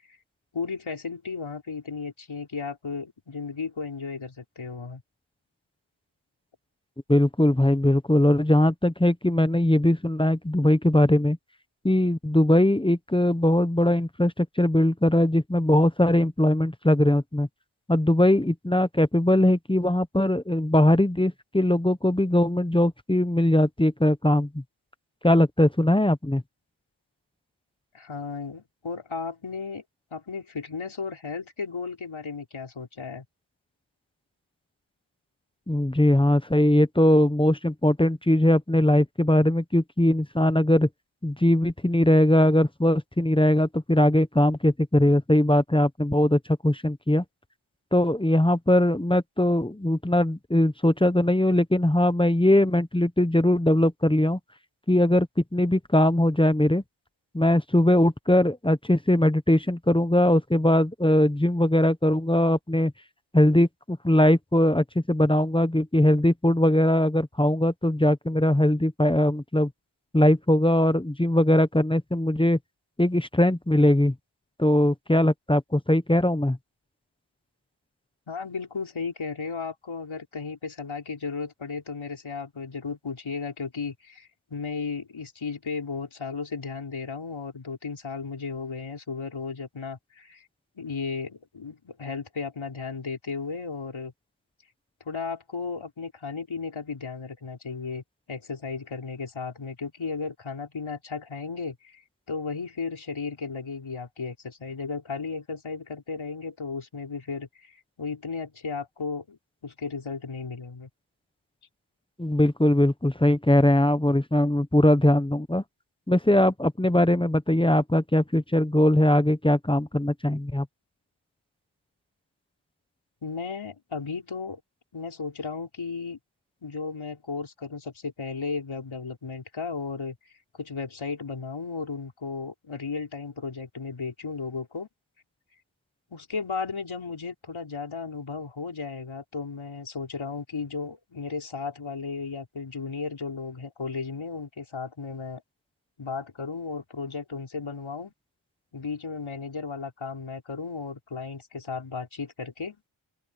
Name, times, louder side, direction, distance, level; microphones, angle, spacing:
voice 1, 0.5-5.0 27.9-29.8 30.1-33.3 78.3-90.5 90.8-94.1 95.1-102.0 102.3-109.4 109.6-110.9 123.2-124.6 124.9-126.2 126.6-134.9 136.1-145.4 146.0-148.1 148.7-152.8, left 5 dB, 70° left, 5.3 m, -34 dB
voice 2, 7.1-11.4 11.8-17.5 17.9-24.6 25.2-26.4 35.7-40.9 41.2-47.2 47.9-54.4 54.9-55.3 55.5-56.8 57.3-62.9 63.3-69.7 70.1-72.6 73.0-74.1 74.6-76.6 112.2-115.6 116.1-120.7, left 1 dB, 10° left, 1.0 m, -21 dB
wide cardioid pair, 95°, 49 cm